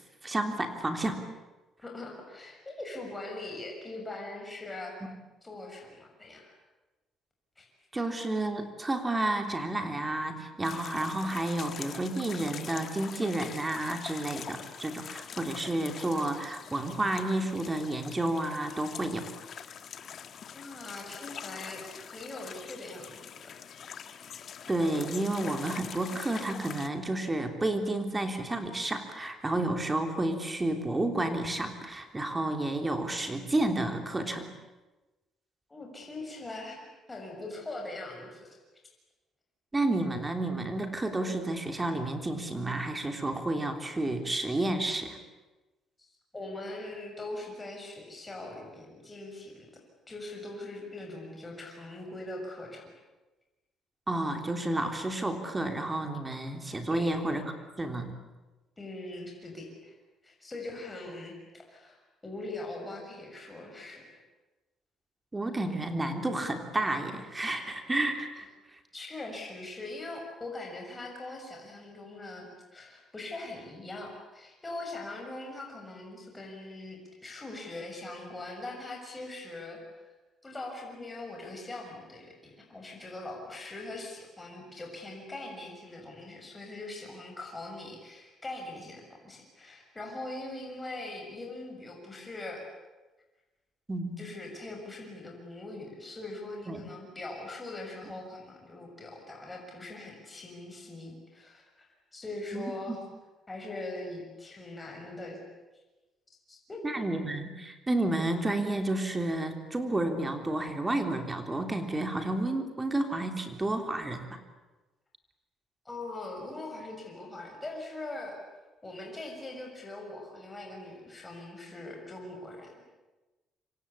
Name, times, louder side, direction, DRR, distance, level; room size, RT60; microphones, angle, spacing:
voice 1, 0.2-1.2 7.9-19.2 24.7-34.5 39.7-45.2 54.1-58.1 65.3-68.5 93.9-94.1 96.7-96.8 102.5-103.0 106.8-114.2, right 2 dB, 15° right, 5 dB, 3.3 m, -31 dB
voice 2, 1.8-5.0 5.4-6.5 7.6-7.7 20.5-23.6 35.7-36.8 37.1-38.6 46.0-46.1 46.3-49.7 50.1-52.9 56.9-57.1 58.8-59.9 60.2-64.0 68.9-80.1 80.4-92.6 94.2-101.9 102.1-103.0 103.5-105.4 106.5-106.8 115.8-118.4 118.8-122.8, left 2 dB, 15° left, 0 dB, 6.7 m, -41 dB
sound 1, 10.6-26.9, left 8 dB, 50° left, 1.7 m, -44 dB
26.5 x 25.5 x 8.5 m, 1.1 s
cardioid pair, 125°, 0 cm